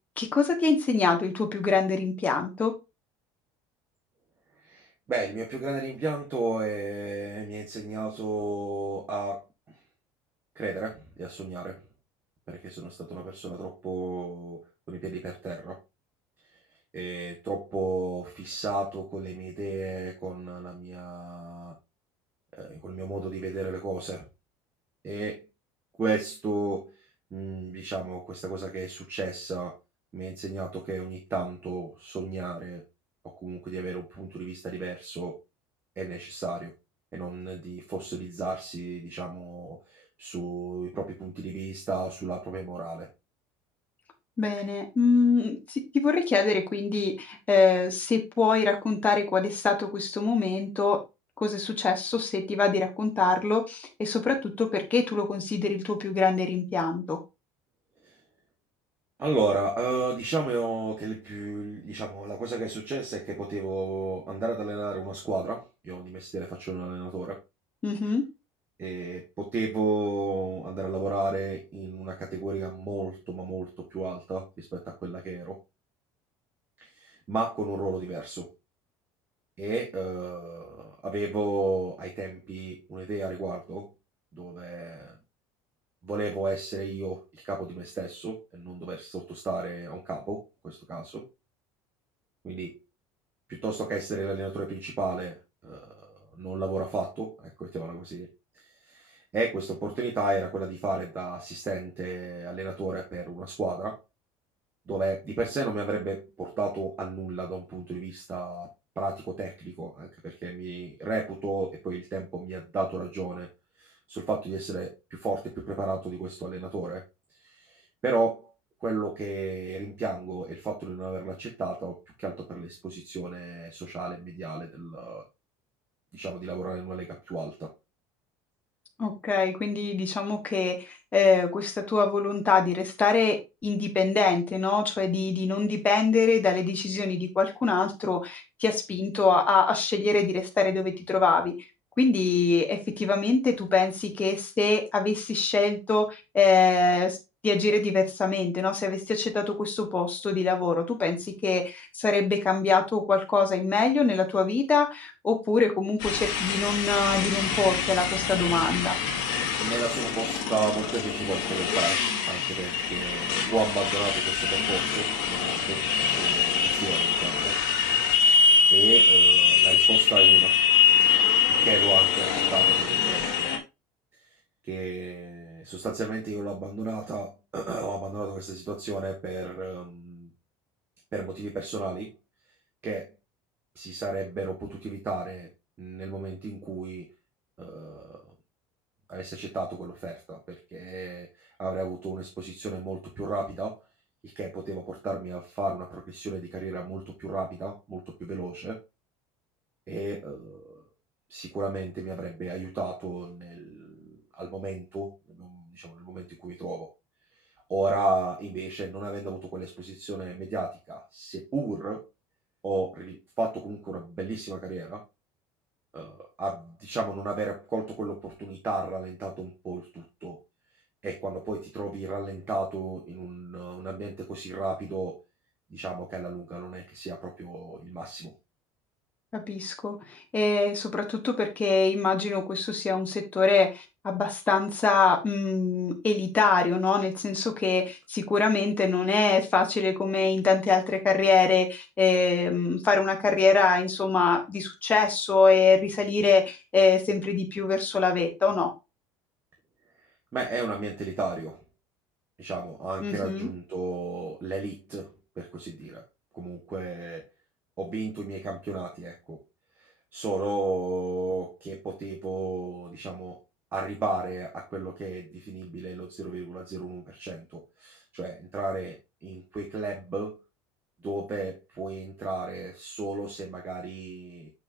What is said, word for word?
Che cosa ti ha insegnato il tuo più grande rimpianto? Beh, il mio più grande rimpianto, ehm, mi ha insegnato a credere e a sognare, perché sono stata una persona troppo con i piedi per terra e troppo fissato con le mie idee, con la mia ehm, col mio modo di vedere le cose. E questo mhmm, diciamo, questa cosa che è successa mi ha insegnato che ogni tanto sognare, o comunque di avere un punto di vista diverso, è necessario e non di fossilizzarsi, diciamo, sui propri punti di vista o sulla propria morale. Bene, mhmm, ti ti vorrei chiedere quindi, ehm, se puoi raccontare qual è stato questo momento, cosa è successo, se ti va di raccontarlo e soprattutto perché tu lo consideri il tuo più grande rimpianto. Allora, uhm, diciamo che il più diciamo, la cosa che è successa è che potevo andare ad allenare una squadra, io di mestiere faccio l'allenatore. Mh-mh. E potevo andare a lavorare in una categoria molto, ma molto più alta rispetto a quella che ero, ma con un ruolo diverso. E, uhm, avevo ai tempi un'idea a riguardo, dove volevo essere io il capo di me stesso e non dover sottostare a un capo, in questo caso. Quindi, piuttosto che essere l'allenatore principale, uhm, non lavoro affatto, ecco, mettiamola così. E questa opportunità era quella di fare da assistente allenatore per una squadra, dove di per sé non mi avrebbe portato a nulla da un punto di vista pratico-tecnico, anche perché mi reputo, e poi il tempo mi ha dato ragione, sul fatto di essere più forte e più preparato di questo allenatore. Però quello che rimpiango è il fatto di non averlo accettato, più che altro per l'esposizione sociale e mediale del diciamo, di lavorare in una lega più alta. Okay, quindi diciamo che, ehm, questa tua volontà di restare indipendente, no, cioè di di non dipendere dalle decisioni di qualcun altro, ti ha spinto a a a scegliere di restare dove ti trovavi. Quindi effettivamente tu pensi che se avessi scelto, ehm, s di agire diversamente, no, se avessi accettato questo posto di lavoro, tu pensi che sarebbe cambiato qualcosa in meglio nella tua vita oppure comunque cerchi di non di non portela questa domanda. Me la sono posta molteplici volte in realtà, anche perché ho abbandonato questo percorso, ovviamente, questo mestiere diciamo, e, uhm, la risposta è una, il che l'ho anche accettato tra virgolette, che sostanzialmente io l'ho abbandonata ho abbandonato questa situazione per mhmm, per motivi personali che si sarebbero potuti evitare nel momento in cui, uhm, avessi accettato quell'offerta, perché avrei avuto un'esposizione molto più rapida, il che poteva portarmi a fare una progressione di carriera molto più rapida, molto più veloce e, uhm, sicuramente mi avrebbe aiutato nel al momento, mhmm, diciamo nel momento in cui mi trovo. Ora invece, non avendo avuto quell'esposizione mediatica, seppur ho ri fatto comunque una bellissima carriera, uhm, a diciamo non avere colto quell'opportunità ha rallentato un po' il tutto. E quando poi ti trovi rallentato in un un ambiente così rapido, diciamo che alla lunga non è che sia proprio il massimo. Capisco. E soprattutto perché immagino questo sia un settore abbastanza, mhmm, elitario, no, nel senso che sicuramente non è facile come in tante altre carriere, ehm, fare una carriera insomma di successo e risalire, ehm, sempre di più verso la vetta, o no? Beh, è un ambiente elitario, diciamo, ha anche Mh-mh. raggiunto l'élite, per così dire. Comunque ho vinto i miei campionati, ecco. Solo che potevo, diciamo, arrivare a quello che è definibile lo zero virgola zero uno per cento, cioè entrare in quei club dove puoi entrare solo se magari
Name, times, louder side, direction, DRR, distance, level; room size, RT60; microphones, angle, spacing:
voice 1, 0.2-2.7 44.4-51.0 51.4-57.2 67.8-68.2 129.0-133.4 133.6-141.5 142.0-147.2 147.4-159.0 229.3-248.7 253.0-253.5, left 4 dB, 15° left, 2 dB, 1.4 m, -24 dB
voice 2, 4.6-9.7 10.5-11.8 12.5-14.6 14.9-15.8 16.9-21.7 22.5-24.2 25.0-25.5 26.0-26.9 27.3-29.8 30.1-32.8 33.4-35.3 36.0-36.7 37.1-43.1 44.6-44.7 58.0-58.2 59.2-67.4 68.8-75.5 76.8-78.5 79.6-83.9 84.3-85.1 86.0-91.3 92.4-92.8 93.5-98.3 98.5-104.0 104.9-113.5 113.8-117.0 117.4-118.5 118.8-125.2 126.1-127.7 159.6-167.6 167.9-170.6 171.5-173.5 174.6-180.3 181.1-182.1 182.8-183.1 183.7-185.5 185.8-187.1 187.6-188.2 189.1-193.8 194.2-198.8 199.9-200.8 201.3-206.9 207.7-212.0 212.6-215.0 215.9-220.4 221.0-225.2 225.7-228.3 250.3-251.6 252.4-256.0 256.3-257.2 257.8-259.4 259.8-263.4 263.7-270.4 271.0-274.5, right 3 dB, 20° right, 0 dB, 1.5 m, -33 dB
Motorcycle, 156.0-173.6, left 6 dB, 70° left, 2.4 m, -23 dB
7.7 x 6.4 x 2.7 m, 0.25 s
cardioid pair, 170°, 10 cm